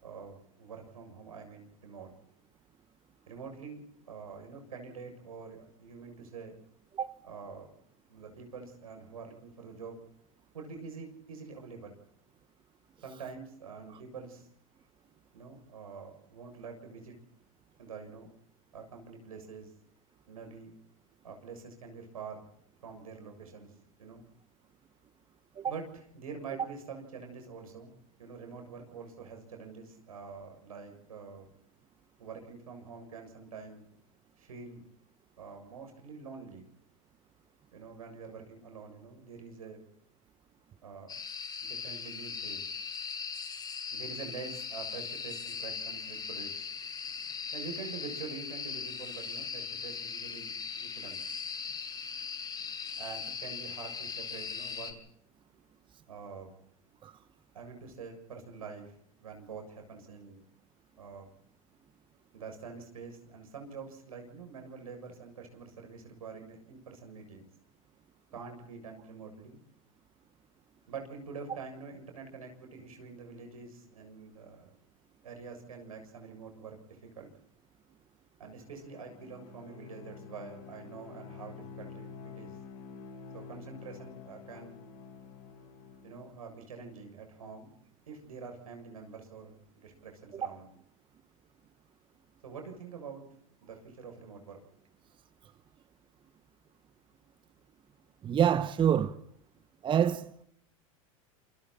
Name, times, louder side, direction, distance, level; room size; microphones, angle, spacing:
voice 1, 0.0-2.1 3.3-6.5 7.2-7.7 8.1-10.0 10.5-12.0 13.0-14.5 15.3-17.1 17.8-18.3 18.7-19.7 20.3-20.7 21.2-22.4 22.8-23.7 24.0-24.2 25.7-27.9 28.2-31.5 32.2-33.8 34.4-34.8 35.4-36.7 37.7-39.8 40.8-41.2 41.6-42.7 43.9-46.6 47.5-51.2 53.0-54.9 56.1-56.5 57.5-60.4 61.0-61.3 62.3-67.5 68.3-69.6 70.9-74.7 75.2-77.3 78.4-82.1 82.4-82.5 83.3-84.8 86.0-87.7 88.1-90.7 92.4-93.2 93.6-94.6, right 5 dB, 90° right, 7.2 m, -46 dB
sound 1, 41.1-54.9, left 6 dB, 25° left, 5.0 m, -39 dB
Bowed string instrument, 78.6-86.3, left 6 dB, 60° left, 6.1 m, -48 dB
voice 2, 98.2-99.2 99.8-100.4, right 9 dB, 30° right, 1.1 m, -26 dB
28.0 x 25.0 x 4.3 m
hypercardioid pair, 105°, 18 cm